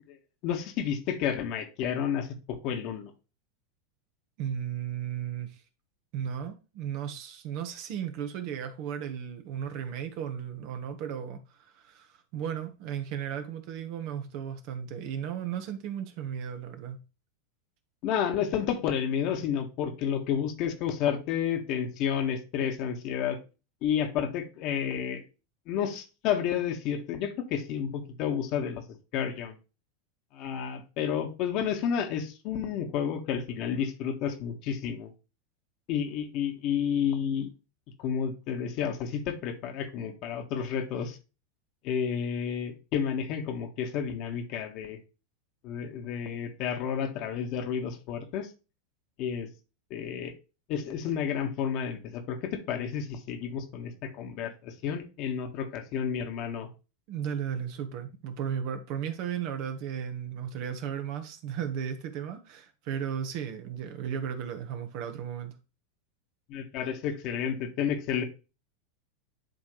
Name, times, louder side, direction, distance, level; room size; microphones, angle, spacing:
voice 1, 0.4-3.1 18.0-23.4 23.8-25.2 25.7-28.8 29.1-29.5 30.3-35.1 35.9-37.5 38.0-41.2 41.8-45.0 45.6-48.5 49.2-49.5 49.9-50.3 50.7-56.7 66.5-68.2, left 8 dB, 50° left, 1.6 m, -31 dB
voice 2, 4.4-5.6 6.1-17.0 57.1-65.6, right 8 dB, 55° right, 1.4 m, -35 dB
10.5 x 3.7 x 3.3 m
hypercardioid pair, 90°, 0 cm